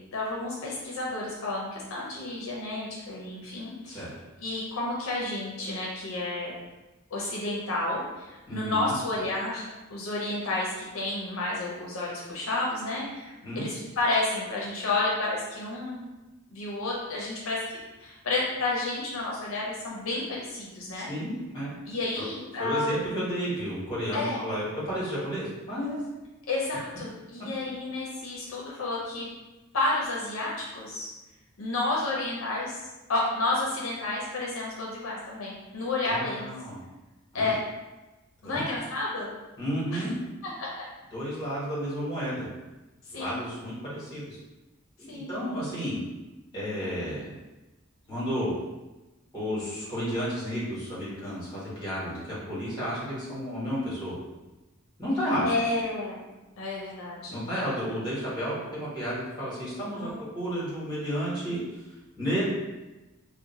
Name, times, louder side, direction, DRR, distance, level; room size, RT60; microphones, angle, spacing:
voice 1, 0.1-4.0 4.4-6.5 7.1-9.6 9.9-16.1 16.5-21.1 21.9-23.1 24.1-24.4 26.5-29.3 29.7-31.1 31.6-36.5 37.3-37.6 38.4-39.3 39.9-40.1 40.4-40.8 43.1-43.4 45.1-45.3 46.8-47.0 55.4-56.2 56.6-57.5 59.9-60.1, left 2 dB, 70° left, -4 dB, 0.6 m, -31 dB
voice 2, 8.5-8.9 13.4-13.7 20.9-21.7 22.2-22.3 22.6-26.0 36.0-36.8 37.3-37.5 38.4-38.6 39.6-40.1 41.1-42.5 43.1-44.4 45.0-46.0 46.5-47.3 48.1-48.5 49.3-54.2 55.0-55.5 57.3-60.1 60.3-61.6 62.2-62.4, equal, 20° left, -8 dB, 1.3 m, -32 dB
2.6 x 2.1 x 4.0 m, 1.1 s
head